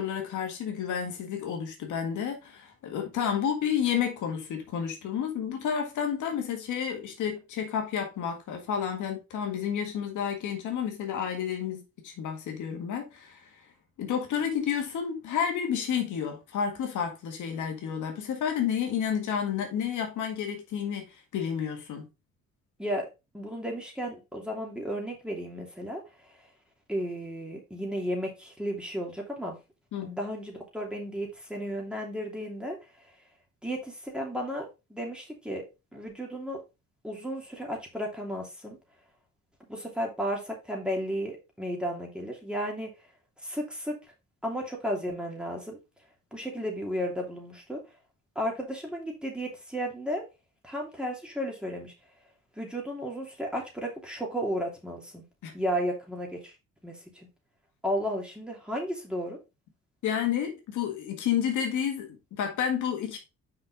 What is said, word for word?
Onlara karşı bir güvensizlik oluştu bende. Iıı, tamam, bu bir yemek konusuydu konuştuğumuz. Bu taraftan da mesela şeye, işte, check-up yapmak, eee, falan filan, tamam bizim yaşımız daha genç ama mesela ailelerimiz için bahsediyorum ben. E, doktora gidiyorsun, her biri bir şey diyor. Farklı farklı şeyler diyorlar. Bu sefer de neye inanacağını, ne ne yapman gerektiğini bilemiyorsun. Ya, bunu demişken o zaman bir örnek vereyim mesela. Eee, yine yemekli bir şey olacak ama Hı. daha önce doktor beni diyetisyene yönlendirdiğinde diyetisyen bana demişti ki vücudunu uzun süre aç bırakamazsın. Bu sefer bağırsak tembelliği meydana gelir. Yani sık sık ama çok az yemen lazım. Bu şekilde bir uyarıda bulunmuştu. Arkadaşımın gittiği diyetisyen de tam tersi şöyle söylemiş. Vücudunu uzun süre aç bırakıp şoka uğratmalısın yağ yakımına geçmesi için. Allah Allah, şimdi hangisi doğru? Yani bu ikinci dediği bak ben bu iki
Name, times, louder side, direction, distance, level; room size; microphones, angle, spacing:
voice 1, 0.0-13.4 14.0-22.1 29.9-30.1 55.4-55.5 60.0-63.2, left 8 dB, 80° left, 1.8 m, -30 dB
voice 2, 23.3-26.0 26.9-29.6 30.0-32.8 33.6-35.6 35.9-36.6 37.0-38.8 39.7-42.9 43.4-43.9 44.4-45.8 46.3-47.8 48.3-50.2 50.6-51.9 52.6-55.2 55.5-56.5 56.8-57.3 57.8-59.4, equal, 5° right, 2.9 m, -33 dB
5.8 x 5.4 x 3.5 m
cardioid pair, 90°, 30 cm